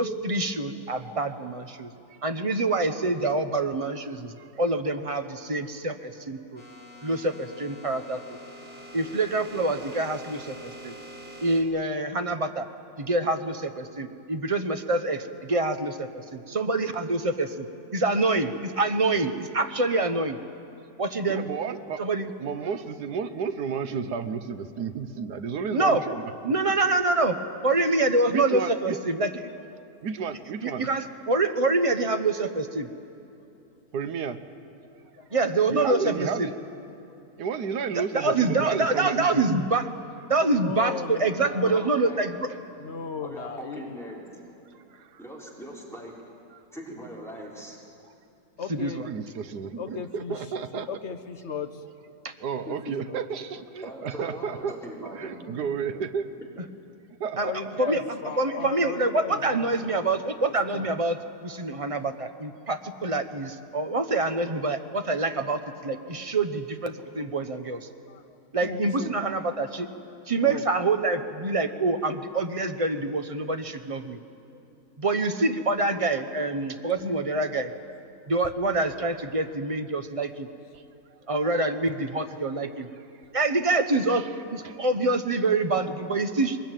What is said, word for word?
those three shoes are bad romance shoes. And the reason why I say they're all bad romance shoes is all of them have the same self-esteem proof, low self-esteem character proof. In Flagrant Flowers, the guy has low self-esteem. In uh, Hanabata, the girl has low self-esteem. In Betrayed My Sister's Ex, the girl has low self-esteem. Somebody has low self-esteem. It's annoying. It's annoying. It's actually annoying. Watching them. But, somebody. But most, most most romance shows have low self-esteem. There's always no, no, no, no, no, no, no. Orimiya, there was no low self-esteem. Like. Which one? Which you, one? You can. Orimiya didn't have low self-esteem. Orimiya. Yes, there was no low self-esteem. It wasn't. He's not in low self-esteem. That was his. That, that, that, that was his back. That was his back. Exactly, but there was no like. Bro. No, nah, you just, just like think about your lives. Okay. This one is special. Okay, fish. Okay, fish lots. Oh, okay. Go away. Um, for me, for me, for me, like, what, what annoys me about what, what annoys me about Lucy no Hanabata in particular is, or once I annoys me, but what I like about it is like it showed the difference between boys and girls. Like in Lucy no Hanabata, she she makes her whole life be like, oh, I'm the ugliest girl in the world, so nobody should love me. But you see the other guy, um, forgetting the other guy, the one that is trying to get the main girls like him, or rather make the hot girl like him. Like the guy too is obviously very bad looking, but he still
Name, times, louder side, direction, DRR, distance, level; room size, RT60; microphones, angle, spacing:
voice 1, 0.0-1.9 2.2-6.6 7.0-8.2 8.9-10.9 11.4-12.7 13.0-17.7 17.9-20.4 21.0-21.5 22.0-22.3 25.7-26.0 26.4-27.4 27.6-29.3 30.6-32.9 35.3-36.5 38.1-39.8 40.3-42.5 48.7-49.1 52.2-52.3 57.4-57.5 57.8-58.0 58.4-67.8 68.5-69.9 70.3-74.2 75.0-77.7 78.3-80.5 81.3-82.9 83.3-84.2 84.5-86.6, right 2 dB, 30° right, 7 dB, 0.7 m, -26 dB
sound 1, 6.6-11.6, equal, 20° left, 3.7 m, -45 dB
voice 2, 21.3-22.1 22.4-26.5 28.3-29.0 30.0-30.9 33.9-34.4 35.7-36.5 37.4-39.5 44.9-45.2 46.5-46.6 49.0-50.9 52.4-54.7 55.1-56.4 57.2-57.6 57.8-57.9 84.1-84.3 84.6-84.8, right 6 dB, 75° right, 10 dB, 1.5 m, -32 dB
voice 3, 40.6-41.8 42.8-44.0 48.6-49.1 49.8-50.4 50.7-51.8 52.4-52.8 53.0-53.2 57.4-60.9 61.6-61.7 68.1-68.3 68.6-69.2 70.2-70.6 74.5-74.6, left 6 dB, 45° left, 8 dB, 1.2 m, -37 dB
voice 4, 41.6-42.3 43.2-44.4 45.2-46.1 46.7-47.8 53.8-55.5, equal, ahead, -4 dB, 4.1 m, -40 dB
22.5 x 20.5 x 9.1 m, 2.8 s
omnidirectional pair, 1.8 m